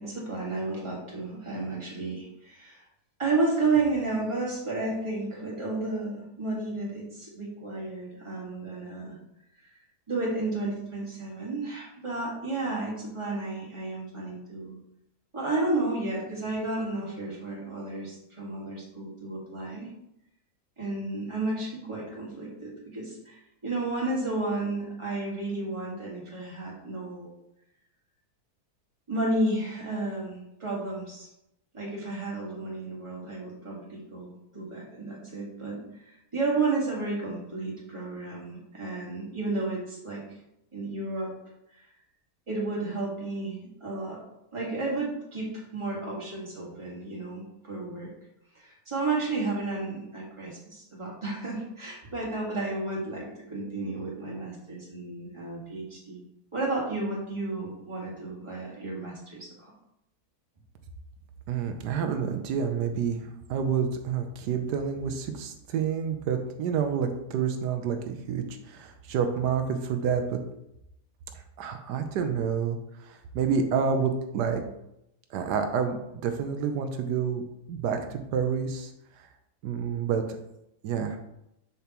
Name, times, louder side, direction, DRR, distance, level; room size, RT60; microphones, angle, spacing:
voice 1, 0.0-2.8 3.2-9.2 9.7-9.8 10.1-14.8 15.3-19.9 20.8-27.3 29.1-31.3 31.7-40.2 40.7-41.3 41.8-41.9 42.5-44.2 44.5-48.1 48.5-56.2 56.5-59.7, right 2 dB, 20° right, -4 dB, 1.8 m, -32 dB
voice 2, 61.5-70.4 71.6-72.8 73.0-74.6 75.3-77.4 77.7-78.9 79.2-79.3 79.6-80.4 80.8-81.2, right 6 dB, 90° right, 6 dB, 1.3 m, -28 dB
6.8 x 6.1 x 2.9 m, 0.84 s
omnidirectional pair, 1.7 m